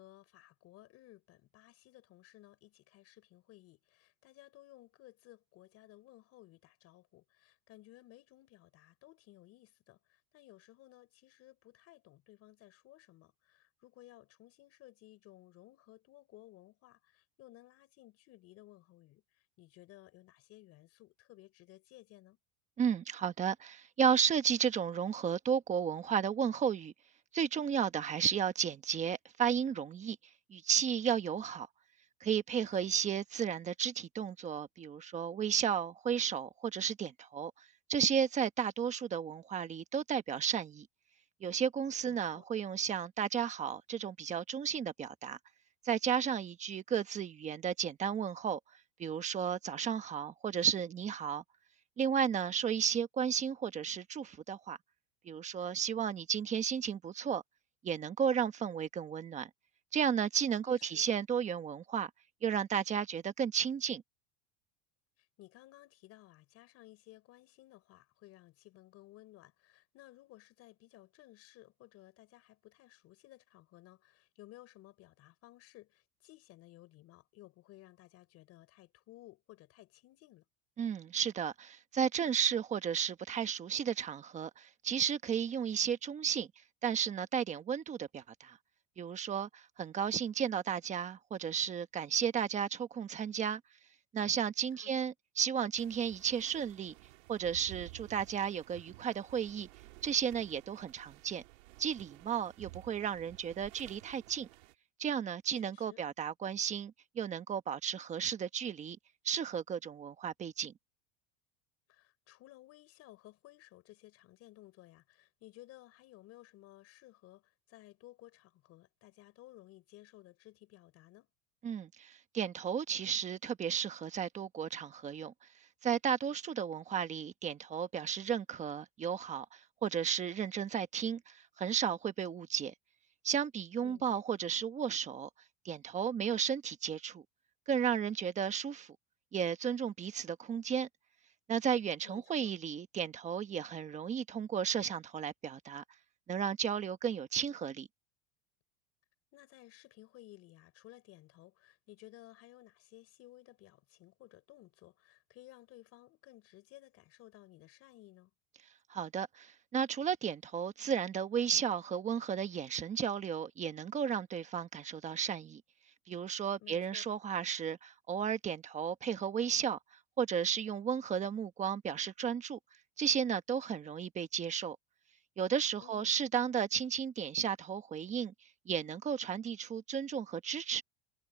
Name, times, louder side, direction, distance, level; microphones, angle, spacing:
voice 1, 0.0-22.4 32.7-32.9 42.0-42.5 60.7-61.0 65.4-80.5 94.8-95.1 105.6-106.0 111.9-117.4 117.7-121.3 133.8-134.2 142.0-142.5 149.3-158.3 166.6-167.1 175.8-176.1, left 17 dB, 40° left, 5.7 m, -57 dB
voice 2, 22.8-26.9 27.3-30.2 30.5-31.7 32.2-37.5 37.9-40.9 41.4-45.4 45.8-48.6 49.0-51.4 52.0-54.8 55.2-57.4 57.8-59.5 59.9-62.1 62.4-64.0 80.8-86.5 86.8-88.6 89.0-93.6 94.1-96.9 97.3-99.7 100.0-101.4 101.8-104.5 105.0-109.0 109.2-110.7 121.6-125.3 125.8-132.7 133.2-135.3 135.6-137.2 137.7-139.0 139.3-140.9 141.5-145.8 146.3-147.9 158.9-165.6 166.1-169.8 170.2-172.6 173.0-174.8 175.4-178.3 178.7-180.8, right 8 dB, 20° right, 1.1 m, -33 dB
sound 1, 95.8-104.7, right 22 dB, 75° right, 2.8 m, -54 dB
supercardioid pair, 170°, 39 cm